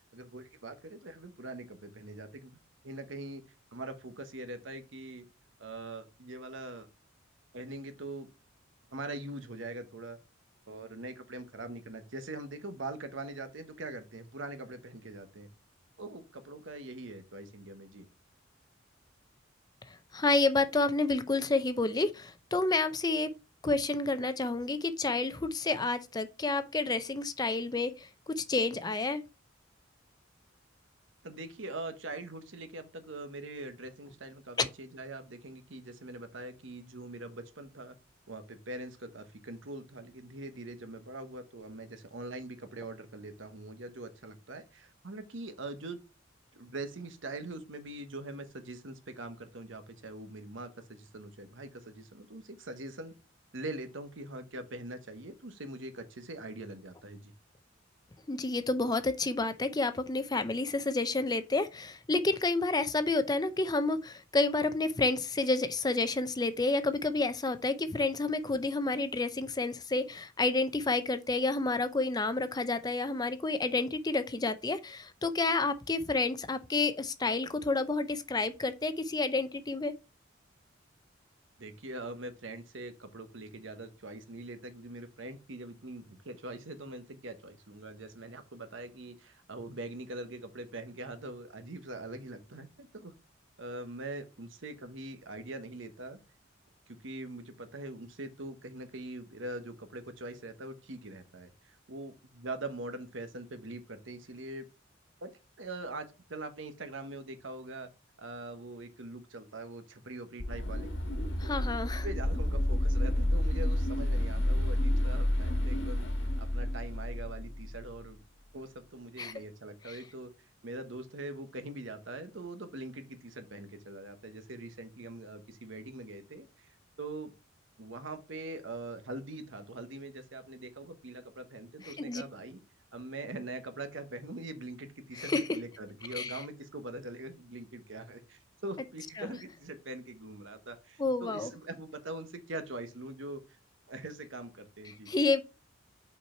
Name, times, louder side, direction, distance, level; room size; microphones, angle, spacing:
voice 1, 0.1-2.6 2.8-3.4 3.7-5.2 5.6-6.9 7.5-8.3 8.9-10.2 10.7-15.5 16.0-18.1 31.2-37.9 38.3-46.0 46.5-53.1 53.5-57.3 81.6-93.1 93.6-96.2 96.9-104.7 105.2-105.3 105.6-107.9 108.2-110.9 111.4-111.5 112.0-116.1 116.4-118.2 118.5-120.3 120.6-127.3 127.8-132.6 132.9-143.4 143.9-145.1, right 2 dB, 70° right, 1.1 m, -43 dB
voice 2, 19.9-23.3 23.6-29.2 58.3-79.9 111.4-112.1 119.2-119.3 119.9-120.0 131.8-132.2 135.1-135.5 136.1-136.4 139.2-139.3 141.0-141.5 145.1-145.4, left 3 dB, 20° left, 0.5 m, -30 dB
sound 1, 110.4-117.8, left 1 dB, 70° left, 1.4 m, -30 dB
5.5 x 4.6 x 4.4 m
head